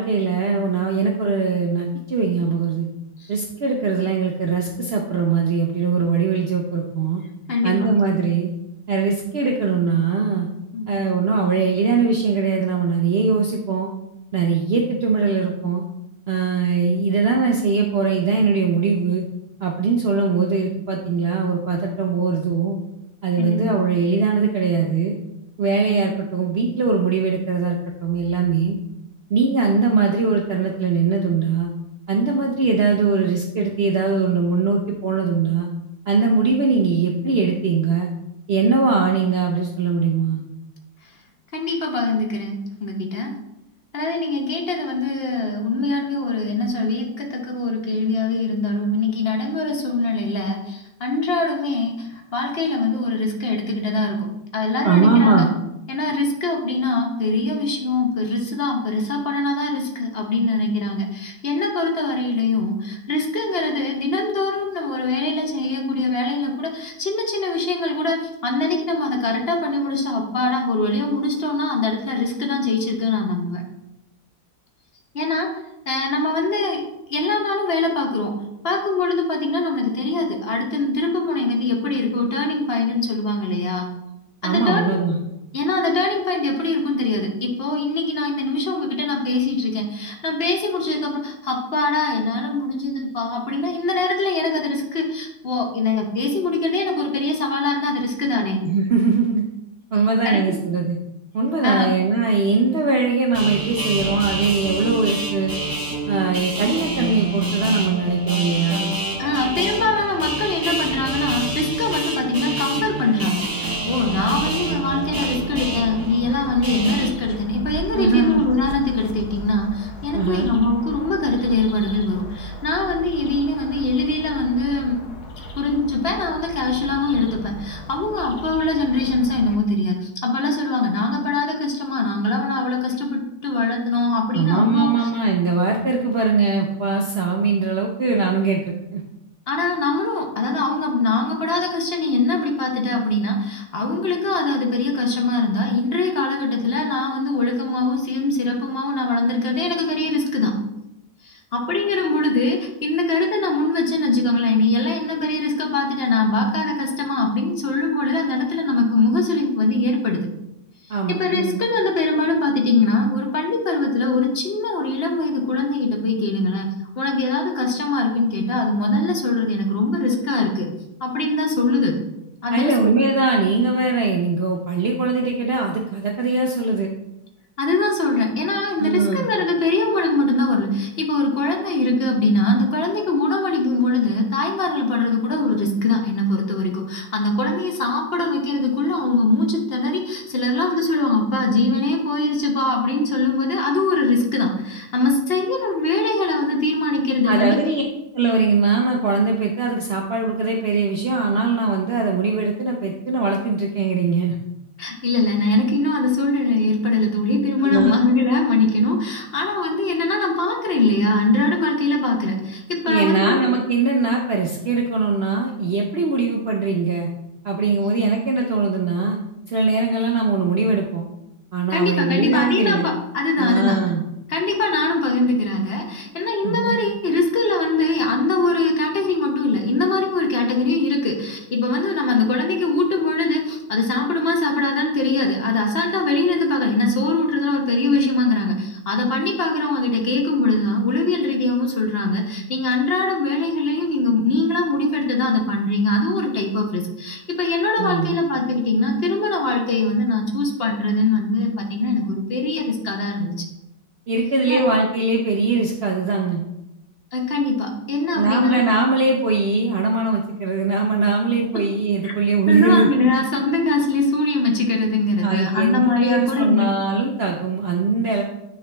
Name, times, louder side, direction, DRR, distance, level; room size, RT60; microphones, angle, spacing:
voice 1, 0.0-2.9 3.3-7.2 7.6-8.5 8.9-10.5 10.9-13.9 14.3-15.8 16.3-19.2 19.6-22.8 23.2-25.1 25.6-28.8 29.3-31.7 32.1-35.7 36.1-38.1 38.5-40.4 54.8-55.5 84.4-85.2 98.6-99.4 99.9-101.0 101.3-105.5 106.1-108.9 117.9-118.4 120.1-120.5 134.3-139.0 160.9-161.6 172.5-176.9 178.8-179.3 197.2-197.8 198.1-204.3 207.6-207.9 212.9-217.1 217.4-219.2 219.5-221.0 221.5-222.9 223.4-224.0 226.4-226.8 247.8-248.2 254.1-256.4 258.2-263.2 265.2-268.2, right 4 dB, 80° right, 1 dB, 0.5 m, -20 dB
voice 2, 7.5-7.9 10.7-10.9 23.4-23.6 41.5-43.3 43.9-54.3 54.5-55.4 55.9-73.6 75.1-75.5 75.9-76.8 77.1-78.3 78.6-83.9 84.4-85.0 85.5-98.6 100.2-100.4 101.6-101.9 109.2-125.0 125.5-135.1 139.5-150.5 151.2-160.2 160.9-166.7 167.0-170.7 171.0-172.0 172.4-172.7 177.6-197.6 204.8-213.4 221.7-223.8 224.3-253.3 254.4-254.6 257.1-258.6 262.0-262.1 262.5-266.7, left 2 dB, 40° left, 1 dB, 1.0 m, -22 dB
sound 1, 103.3-117.1, right 2 dB, 20° right, 0.5 m, -27 dB
sound 2, 113.9-129.6, left 1 dB, 85° left, 1.5 m, -36 dB
9.6 x 3.9 x 3.3 m, 0.89 s
omnidirectional pair, 2.0 m